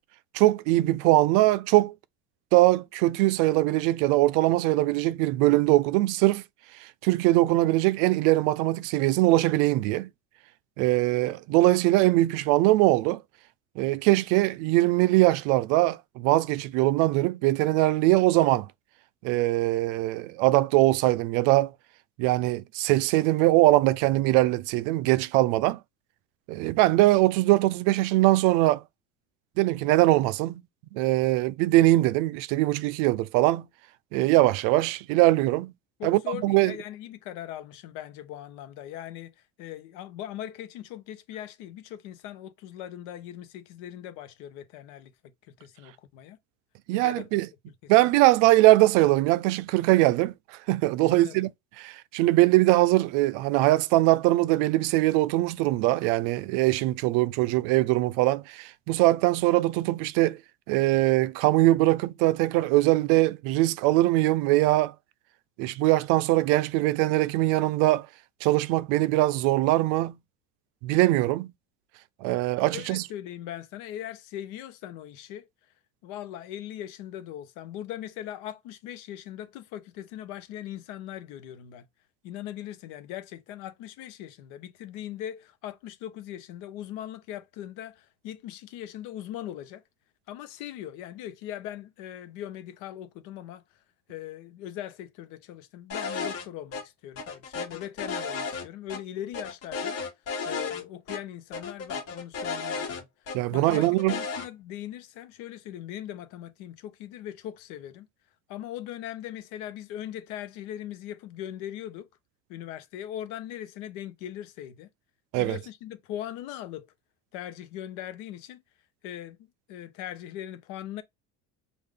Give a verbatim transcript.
Çok iyi bir puanla çok daha kötü sayılabilecek ya da ortalama sayılabilecek bir bölümde okudum. Sırf Türkiye'de okunabilecek en ileri matematik seviyesine ulaşabileyim diye. Ee, dolayısıyla en büyük pişmanlığım o oldu. Ee, keşke yirmili yaşlarda vazgeçip yolumdan dönüp veterinerliğe o zaman ee, adapte olsaydım ya da yani seçseydim ve o alanda kendimi ilerletseydim geç kalmadan. Ee, ben de otuz dört otuz beş yaşından sonra dedim ki neden olmasın? Ee, bir deneyeyim dedim. İşte bir buçuk iki yıldır falan ee, yavaş yavaş ilerliyorum. Ya Çok bundan zor değil ve sonra yani iyi bir karar almışım bence bu anlamda. Yani e, bu Amerika için çok geç bir yaş değil. Birçok insan otuzlarında, yirmi sekizlerinde başlıyor veterinerlik fakültesini okumaya. yani Devlet bir- ben fakültesini. biraz daha ileride sayılırım. Yaklaşık kırka geldim. Evet. Dolayısıyla şimdi belli bir de hazır e, hani hayat standartlarımız da belli bir seviyede oturmuş durumda. Yani eşim, çoluğum, çocuğum, ev durumu falan. Bu saatten sonra da tutup işte e, kamuyu bırakıp da tekrar özelde risk alır mıyım veya İşte bu yaştan sonra genç bir veteriner hekimin yanında çalışmak beni biraz zorlar mı bilemiyorum. Ee, Şöyle açıkçası söyleyeyim ben sana, eğer seviyorsan o işi, valla elli yaşında da olsan, burada mesela altmış beş yaşında tıp fakültesine başlayan insanlar görüyorum ben. İnanabilirsin yani, gerçekten altmış beş yaşında bitirdiğinde, altmış dokuz yaşında uzmanlık yaptığında, yetmiş iki yaşında uzman olacak. Ama seviyor. Yani diyor ki ya ben e, biyomedikal okudum ama e, özel sektörde çalıştım. Ben doktor olmak istiyorum kardeşim. Ya da veteriner olmak istiyorum. Öyle ileri yaşlarda e, okuyan insanlar var. Onu söyleyebilirim. yani buna Matematik inanırım. konusuna değinirsem şöyle söyleyeyim. Benim de matematiğim çok iyidir ve çok severim. Ama o dönemde mesela biz önce tercihlerimizi yapıp gönderiyorduk üniversiteye. Oradan neresine denk gelirseydi. Biliyorsun Evet. şimdi puanını alıp tercih gönderdiğin için e, e, tercihlerini puanına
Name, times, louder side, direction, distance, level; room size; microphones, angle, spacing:
voice 1, 0.3-1.9 2.5-6.4 6.8-10.1 10.8-13.2 13.8-18.7 19.2-21.7 22.2-25.8 26.5-28.8 29.6-30.6 30.9-33.7 34.1-35.7 36.0-36.7 46.9-47.5 47.9-50.3 50.7-51.5 51.8-60.4 60.7-64.9 65.6-68.1 68.4-70.2 70.8-71.5 72.2-73.0 103.3-104.2 115.3-115.6, right 18 dB, 65° right, 0.5 m, -22 dB
voice 2, 36.0-46.4 46.9-47.4 47.8-48.2 51.1-51.5 72.7-75.5 76.0-81.9 82.2-89.8 90.3-93.6 94.1-100.0 100.4-103.1 103.5-108.1 108.5-112.1 112.5-114.9 115.4-116.9 117.3-118.6 119.0-119.4 119.7-121.0, left 12 dB, 70° left, 0.8 m, -40 dB
sound 1, 95.9-96.4 96.7-96.8 97.2-99.0 99.3-100.8 101.1-101.2 101.5-103.4 103.7-104.5, left 4 dB, 40° left, 1.4 m, -34 dB
3.7 x 2.4 x 3.3 m
cardioid pair, 160°, 34 cm